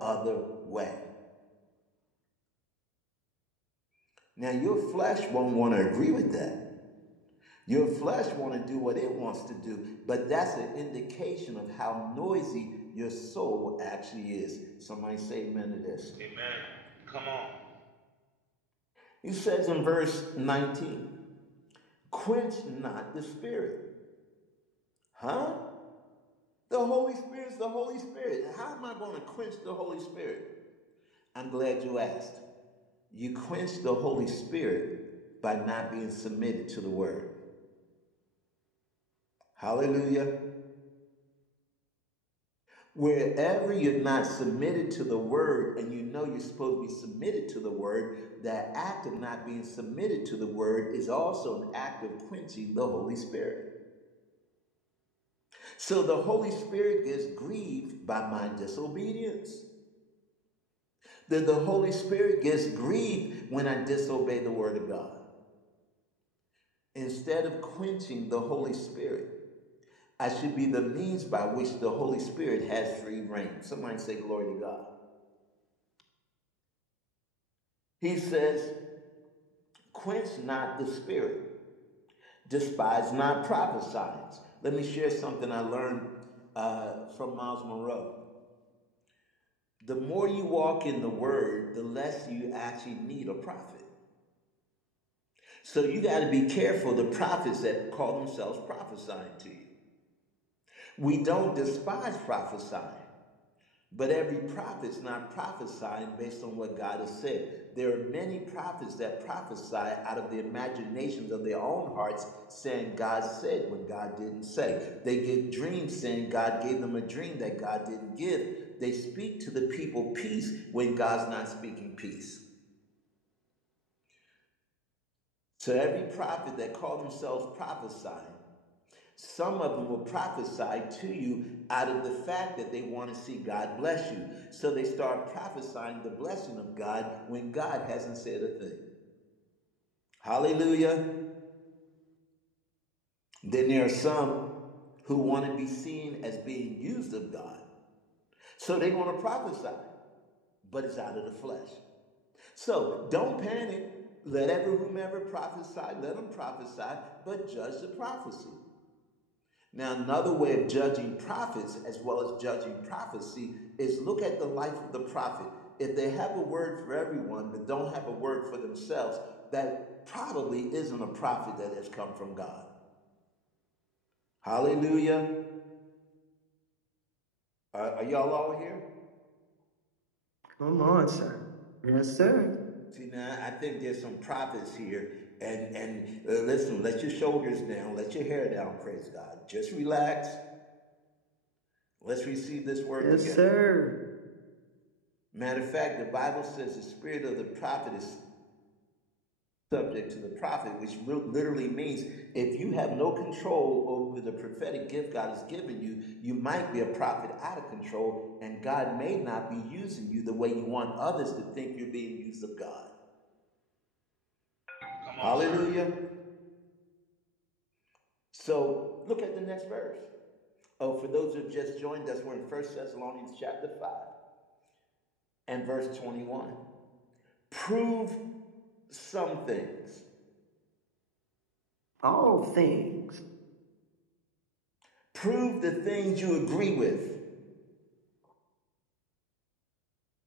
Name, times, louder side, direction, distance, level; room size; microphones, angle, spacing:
voice 1, 0.0-1.0 4.4-6.5 7.4-9.8 10.1-12.7 12.9-16.1 19.0-21.1 22.1-23.7 25.2-25.6 26.7-30.4 31.3-32.3 33.1-34.8 35.4-37.2 39.6-40.3 42.7-48.1 48.4-53.6 55.5-59.6 61.0-65.1 66.9-69.2 70.2-74.8 78.0-78.7 79.9-81.3 82.2-84.2 84.6-86.0 86.5-88.1 89.8-93.8 95.4-99.6 100.7-102.9 103.9-107.4 107.7-112.1 112.5-118.4 118.8-122.4 125.6-128.4 129.2-131.4 131.7-138.7 140.2-141.0 143.4-144.4 145.0-147.6 148.4-149.8 150.7-151.8 152.4-153.8 154.2-157.0 157.2-158.5 159.7-163.5 163.8-165.5 165.8-169.2 169.5-169.7 170.1-172.6 174.4-175.3 177.7-178.8 183.0-185.0 185.4-190.4 192.0-193.4 195.3-198.1 199.7-208.1 208.4-212.8 214.7-215.9 218.3-218.7 219.0-219.9 220.8-224.1 225.5-226.5 227.5-228.2 228.9-229.7 235.1-237.0, equal, ahead, 1.1 m, -32 dB
voice 2, 16.1-16.6 17.0-17.5 214.8-215.6, right 5 dB, 25° right, 0.6 m, -39 dB
voice 3, 180.6-181.4 181.8-182.6 193.0-193.9 232.0-233.1, right 4 dB, 75° right, 0.4 m, -24 dB
7.5 x 6.1 x 4.2 m
figure-of-eight pair, 85°, 9 cm